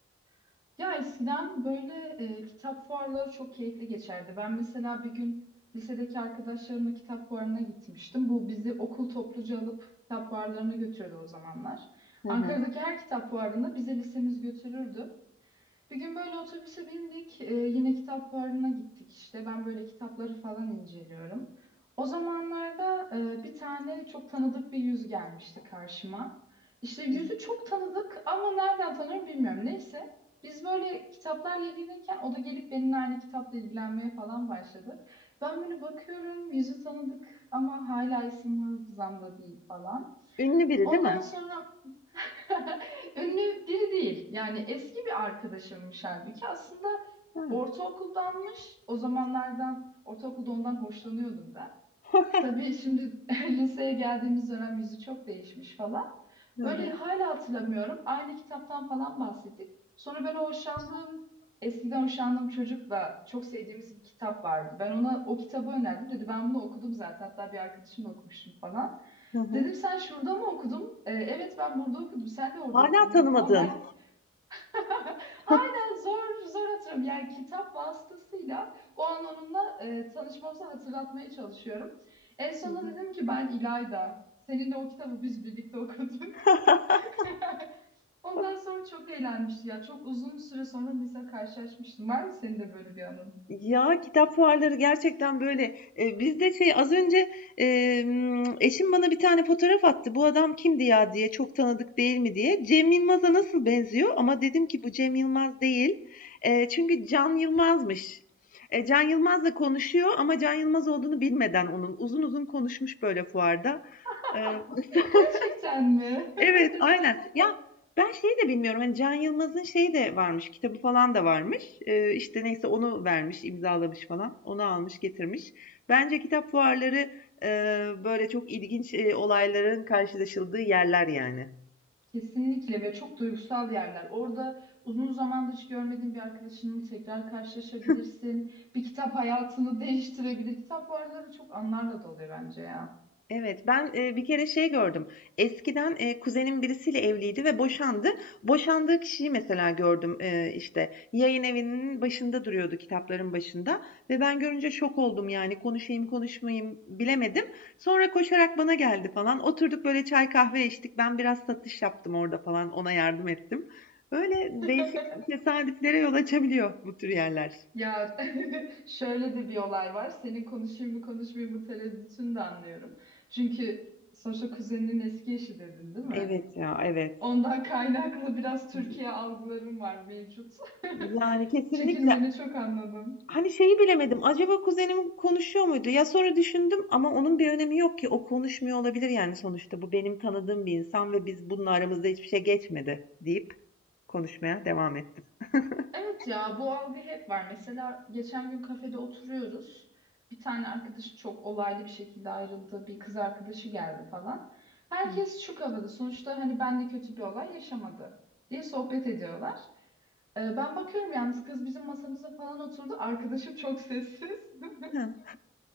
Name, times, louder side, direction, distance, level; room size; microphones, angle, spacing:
voice 1, 0.8-5.4 5.7-15.1 15.9-21.5 22.0-26.3 26.8-30.1 30.4-40.1 40.3-40.4 40.8-47.1 47.5-51.7 52.4-59.5 60.0-61.2 61.6-73.7 74.5-84.2 84.5-86.3 87.2-87.6 88.2-93.3 114.0-114.6 114.9-117.1 117.3-117.5 132.1-142.9 164.6-165.1 167.7-173.8 174.2-176.3 177.2-181.4 181.7-183.2 195.9-199.8 200.4-208.1 208.5-209.7 210.4-214.9, right 1 dB, 20° right, 2.2 m, -34 dB
voice 2, 12.2-12.6 27.1-27.2 40.4-41.2 47.4-47.6 52.1-52.4 56.6-57.0 69.3-69.7 72.7-73.8 75.5-75.6 82.6-82.9 86.4-87.3 88.4-88.5 93.5-108.2 108.5-114.0 114.3-115.3 116.4-117.5 118.0-131.6 137.8-138.1 143.3-163.8 164.1-164.8 165.3-167.6 176.1-177.1 178.7-178.9 181.0-182.2 183.3-193.5 194.1-195.1 195.4-195.9 205.0-205.2 214.9-215.4, left 3 dB, 45° left, 0.5 m, -26 dB
17.0 x 9.6 x 2.3 m
head